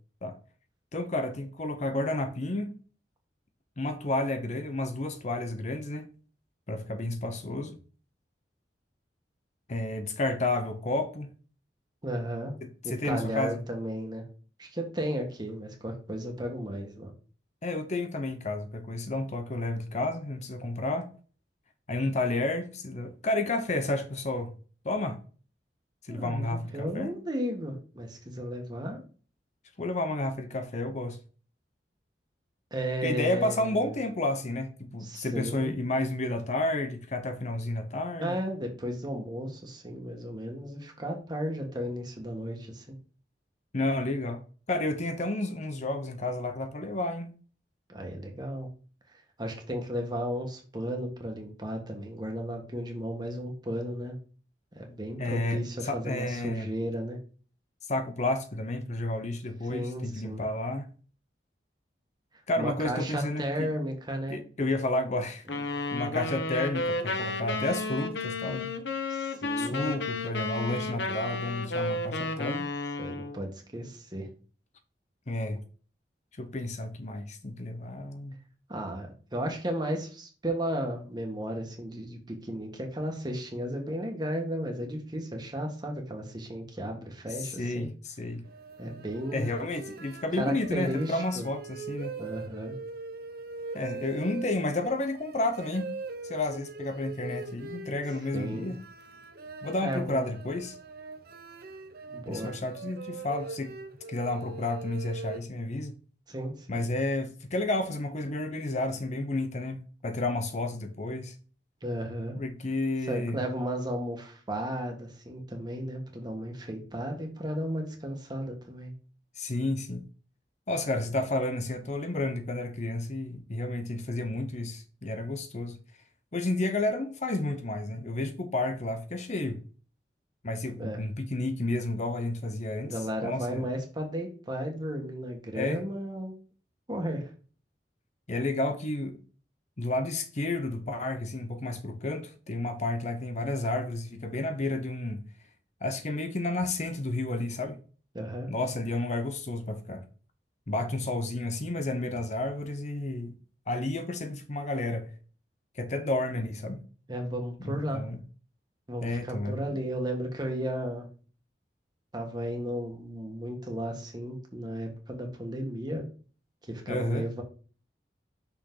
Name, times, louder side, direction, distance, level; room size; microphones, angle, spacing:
voice 1, 0.9-2.7 3.8-6.1 6.7-7.8 9.7-11.3 12.6-13.6 17.6-21.1 21.9-24.5 24.8-25.2 26.0-27.1 29.8-31.2 33.0-38.4 43.7-44.4 44.7-47.3 55.2-56.7 57.9-60.9 62.5-63.7 64.3-65.4 65.9-68.7 69.6-72.7 75.3-75.6 76.4-78.4 87.4-88.5 89.3-92.1 93.7-95.9 96.2-98.8 99.6-100.8 102.3-103.7 104.1-106.0 106.7-111.3 112.4-113.4 119.4-120.1 120.7-125.8 126.3-129.6 130.4-132.9 133.2-133.7 135.5-135.8 138.3-139.2 139.8-145.2 145.8-147.8 148.5-150.1 150.7-153.3 153.7-155.1 155.8-156.8 157.6-158.2 159.0-159.6 166.9-167.3, left 2 dB, 40° left, 0.8 m, -31 dB
voice 2, 12.0-12.5 12.8-14.2 14.6-17.1 26.1-29.0 32.7-33.9 35.0-35.7 38.2-43.0 47.9-48.7 49.4-54.2 54.8-57.2 59.7-60.4 62.6-64.7 65.7-65.8 69.1-69.9 73.0-74.3 78.7-87.9 88.8-89.5 90.3-91.5 92.2-92.7 98.3-98.7 99.8-100.3 102.1-102.5 106.3-106.8 111.8-112.4 113.0-118.9 130.7-131.0 132.9-136.3 136.9-137.3 148.1-148.5 157.1-158.0 158.9-161.1 162.1-166.0 166.7-167.4, equal, 25° right, 1.7 m, -34 dB
sound 1, 65.5-73.4, left 2 dB, 85° left, 1.0 m, -32 dB
sound 2, 88.5-105.4, right 4 dB, 60° right, 0.9 m, -42 dB
6.1 x 5.8 x 3.9 m
head